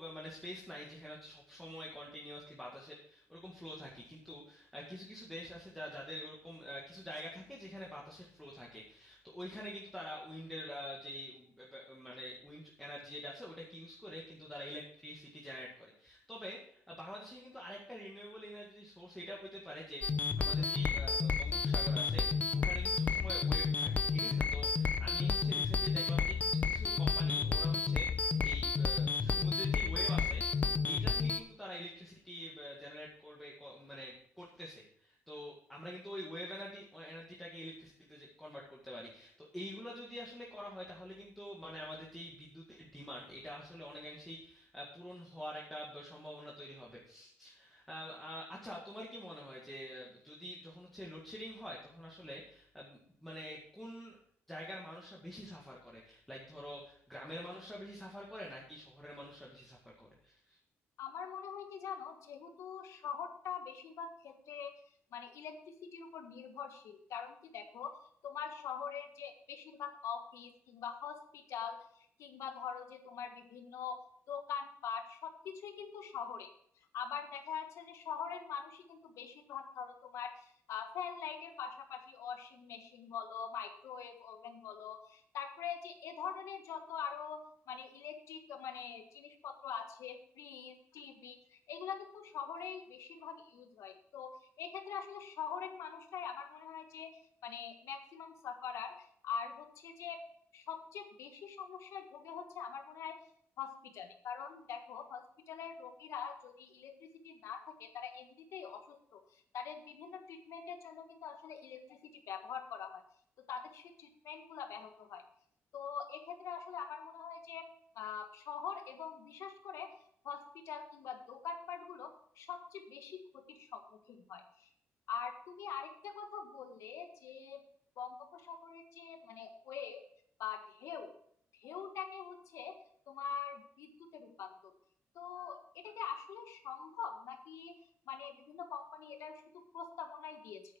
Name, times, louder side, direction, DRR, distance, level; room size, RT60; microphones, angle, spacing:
voice 1, 0.0-54.2 54.5-60.6, equal, 5° left, -4 dB, 1.9 m, -47 dB
sound 1, 20.0-31.4, left 5 dB, 30° left, 0.6 m, -32 dB
voice 2, 61.0-64.7 65.1-68.0 68.2-71.9 72.2-76.5 76.9-97.1 97.4-100.2 100.5-103.2 103.6-112.0 112.3-113.0 113.5-115.2 115.7-117.7 117.9-119.9 120.2-123.8 124.1-124.7 125.1-127.6 128.0-130.0 130.4-131.1 131.5-132.7 133.1-134.7 135.1-137.7 138.1-140.6, left 7 dB, 80° left, 6 dB, 1.6 m, -44 dB
9.7 x 9.2 x 4.5 m, 0.66 s
cardioid pair, 155°, 5 cm